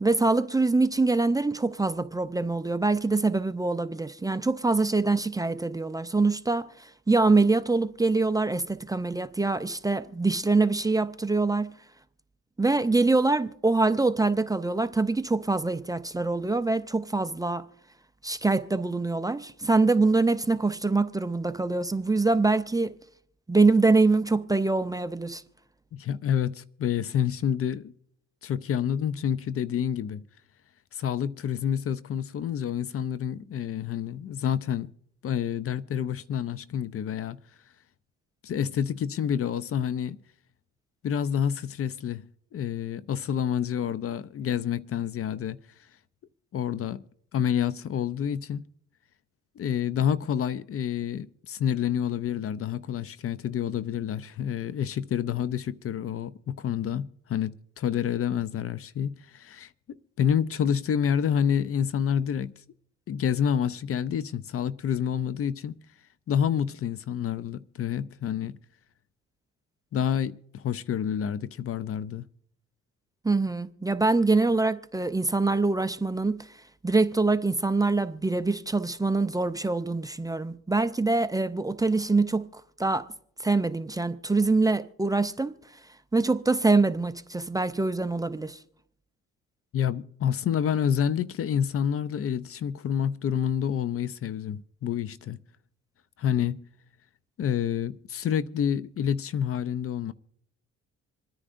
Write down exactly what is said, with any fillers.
Ve sağlık turizmi için gelenlerin çok fazla problemi oluyor. Belki de sebebi bu olabilir. Yani çok fazla şeyden şikayet ediyorlar. Sonuçta ya ameliyat olup geliyorlar, estetik ameliyat, ya işte dişlerine bir şey yaptırıyorlar. Ve geliyorlar o halde otelde kalıyorlar. Tabii ki çok fazla ihtiyaçları oluyor ve çok fazla şikayette bulunuyorlar. Sen de bunların hepsine koşturmak durumunda kalıyorsun. Bu yüzden belki benim deneyimim çok da iyi olmayabilir. Ya evet, be, seni şimdi çok iyi anladım çünkü dediğin gibi sağlık turizmi söz konusu olunca o insanların e, hani zaten e, dertleri başından aşkın gibi veya estetik için bile olsa hani biraz daha stresli. E, asıl amacı orada gezmekten ziyade orada ameliyat olduğu için e, daha kolay e, sinirleniyor olabilirler, daha kolay şikayet ediyor olabilirler. E, eşikleri daha düşüktür o, o konuda. Hani tolere edemezler her şeyi. Benim çalıştığım yerde hani insanlar direkt gezme amaçlı geldiği için, sağlık turizmi olmadığı için daha mutlu insanlardı hep. Hani daha hoşgörülülerdi, kibarlardı. Hı hı. Ya ben genel olarak e, insanlarla uğraşmanın, direkt olarak insanlarla birebir çalışmanın zor bir şey olduğunu düşünüyorum. Belki de e, bu otel işini çok da sevmediğim için, yani turizmle uğraştım ve çok da sevmedim açıkçası. Belki o yüzden olabilir. Ya aslında ben özellikle insanlarla iletişim kurmak durumunda olmayı sevdim bu işte. Hani e, sürekli iletişim halinde olmak.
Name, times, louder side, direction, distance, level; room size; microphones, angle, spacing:
voice 1, 0.0-11.7 12.6-17.6 18.2-22.9 23.5-25.4 73.2-76.5 76.8-83.1 83.4-85.5 86.1-88.6, right 3 dB, 10° right, 0.5 m, -24 dB
voice 2, 25.9-27.9 28.4-30.2 30.9-34.9 35.2-37.4 38.4-40.2 41.0-42.2 42.5-45.6 46.5-47.0 47.3-48.7 49.6-62.5 63.1-65.8 66.3-68.6 69.9-72.2 89.7-95.4 96.2-96.6 97.4-100.1, left 9 dB, 50° left, 0.5 m, -28 dB
26.5 x 9.9 x 2.5 m
cardioid pair, 90°, 30 cm